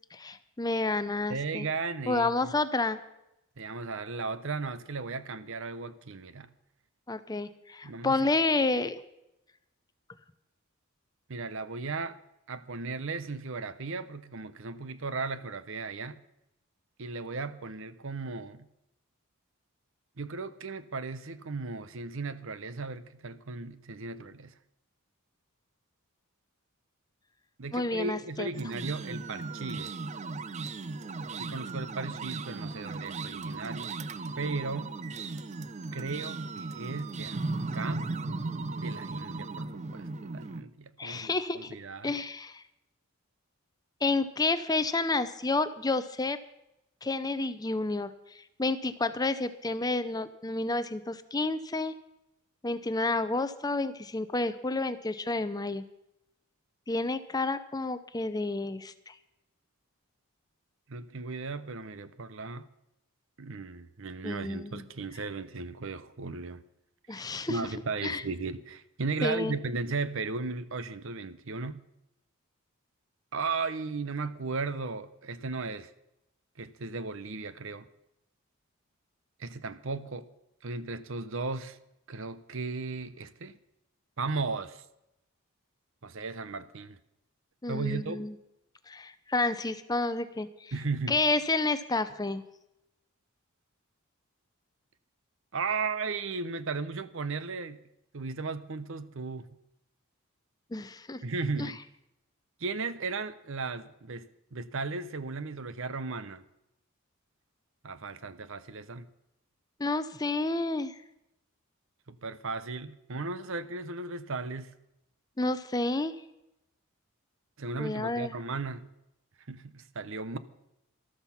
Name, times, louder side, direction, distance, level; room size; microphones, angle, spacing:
voice 1, 0.1-1.7 2.1-3.0 7.1-9.0 27.7-28.5 41.0-41.8 42.0-42.6 44.0-46.4 47.0-51.9 52.6-55.8 56.9-59.1 64.2-64.8 67.1-67.6 68.0-68.2 69.2-69.5 87.6-88.3 88.9-90.7 91.1-92.4 100.7-101.2 101.6-101.7 109.8-110.9 115.4-116.2 117.8-118.3, left 3 dB, 15° left, 0.6 m, -30 dB
voice 2, 1.3-2.5 3.6-6.5 7.8-8.2 11.3-12.2 12.5-16.2 17.0-18.7 20.2-24.5 27.6-29.9 31.4-33.9 34.4-34.9 35.9-37.4 37.7-38.0 38.7-42.1 60.9-62.7 63.4-66.6 67.1-71.8 73.3-75.9 76.6-77.9 79.4-80.3 80.6-81.8 82.1-83.6 84.2-84.8 86.0-87.0 87.7-88.3 90.7-91.2 95.5-97.8 98.1-99.5 101.2-101.8 102.6-106.4 107.8-109.1 112.1-114.7 117.6-118.9 119.5-120.4, right 4 dB, 60° right, 0.8 m, -36 dB
sound 1, 28.5-40.6, right 3 dB, 30° right, 0.5 m, -37 dB
13.0 x 13.0 x 5.8 m
head